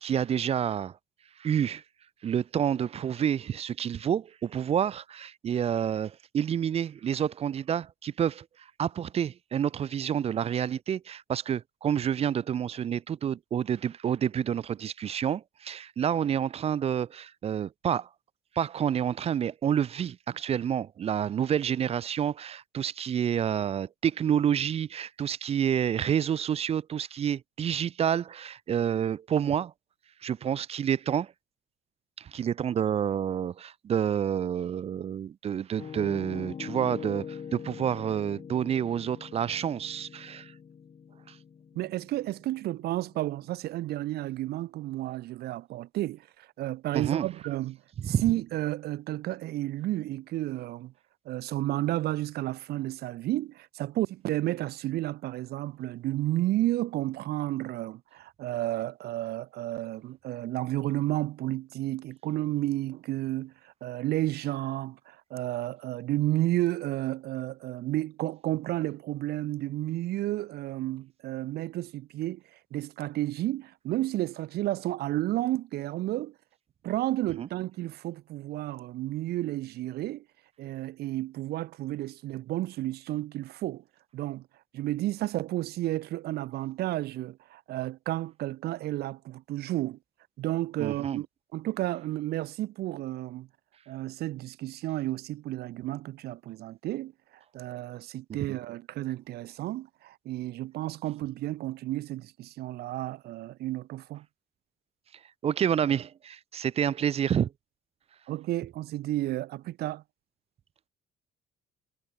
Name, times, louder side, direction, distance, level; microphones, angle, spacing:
voice 1, 0.0-0.9 1.4-1.8 2.2-8.5 8.8-18.1 18.6-29.7 30.2-31.3 32.2-40.5 41.3-41.4 46.9-47.3 48.0-48.2 77.4-77.5 90.8-91.2 98.4-98.6 105.4-107.5, right 9 dB, 35° right, 0.5 m, -29 dB
Piano, 35.8-43.6, left 7 dB, 40° left, 4.9 m, -43 dB
voice 2, 41.7-47.8 48.0-50.9 51.3-72.4 72.7-76.3 76.8-80.2 80.6-83.8 84.1-84.4 84.7-90.0 90.4-91.3 91.5-93.5 93.9-97.1 97.5-104.2 108.3-110.0, right 15 dB, 70° right, 0.8 m, -32 dB
cardioid pair, 110°, 17 cm